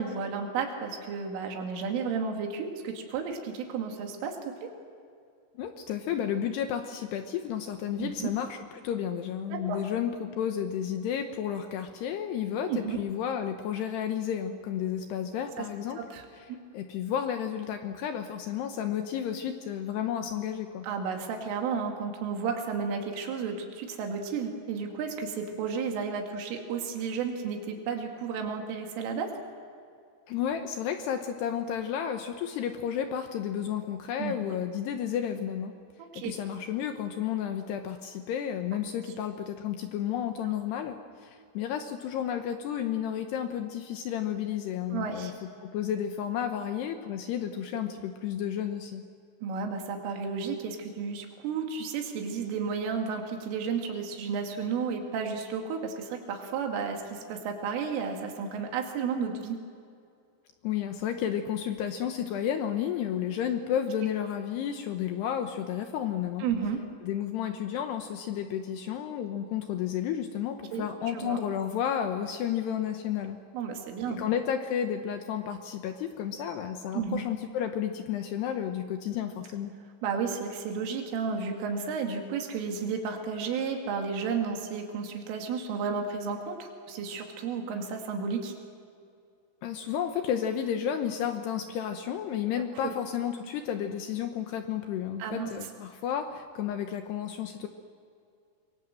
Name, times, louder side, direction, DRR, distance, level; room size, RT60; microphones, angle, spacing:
voice 1, 0.0-4.4 4.6-4.7 8.0-8.3 9.5-9.8 12.6-13.0 15.6-15.7 16.0-16.2 20.8-29.3 34.2-34.4 36.1-36.3 44.9-45.3 49.4-59.6 66.4-66.8 70.7-70.9 71.1-71.4 73.5-74.2 76.9-77.2 80.0-88.5 92.8-92.9 95.2-95.5, right 5 dB, 80° right, 2 dB, 4.8 m, -32 dB
voice 2, 5.6-16.0 16.7-20.9 30.3-35.7 36.2-45.3 45.6-49.0 60.6-66.5 67.0-73.4 74.1-79.7 89.6-97.7, left 9 dB, 75° left, 6 dB, 2.7 m, -32 dB
26.5 x 23.5 x 7.7 m, 2.4 s
omnidirectional pair, 5.7 m